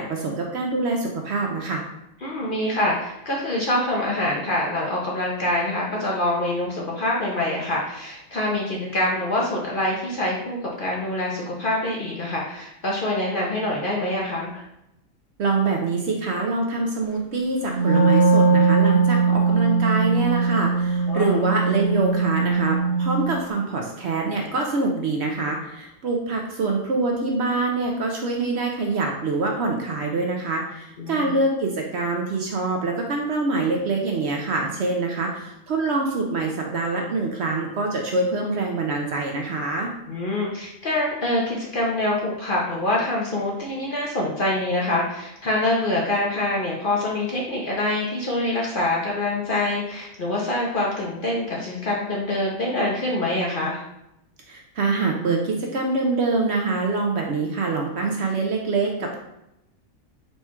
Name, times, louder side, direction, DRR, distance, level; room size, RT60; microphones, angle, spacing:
voice 1, 0.0-1.8 15.4-39.9 54.5-59.2, right 3 dB, 65° right, 1 dB, 0.7 m, -25 dB
voice 2, 2.2-14.6 21.1-21.4 31.0-31.3 40.1-53.8, left 1 dB, 55° left, -3 dB, 0.6 m, -25 dB
Wind instrument woodwind instrument, 17.7-23.4, right 4 dB, 40° right, 1.0 m, -20 dB
4.3 x 2.3 x 4.3 m, 0.85 s
omnidirectional pair, 1.5 m